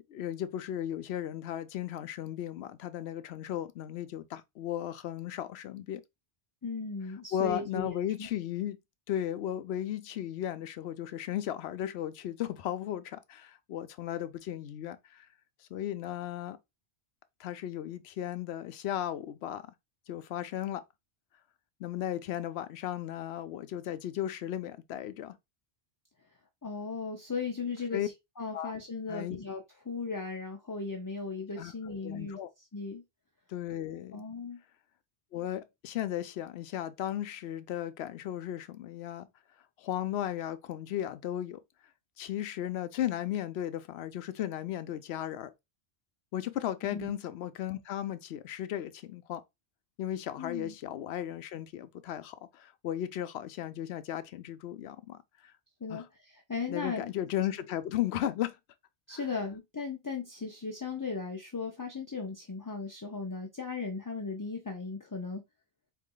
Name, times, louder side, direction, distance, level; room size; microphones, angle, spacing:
voice 1, 0.1-6.0 7.3-8.8 9.1-15.3 15.7-16.6 17.4-19.7 20.1-20.8 21.8-25.3 27.9-28.1 28.5-28.7 29.1-29.4 31.6-32.5 33.5-34.2 35.3-39.3 39.8-41.6 42.2-45.5 46.3-49.4 50.0-55.5 55.9-56.0 56.7-58.6 59.1-59.2, left 11 dB, 80° left, 0.8 m, -35 dB
voice 2, 6.6-7.9 8.2-8.3 26.6-32.4 32.7-33.0 34.1-34.6 46.9-47.1 50.4-50.8 55.8-57.1 59.1-65.4, left 4 dB, 25° left, 0.5 m, -37 dB
4.1 x 2.9 x 3.7 m
omnidirectional pair, 1.1 m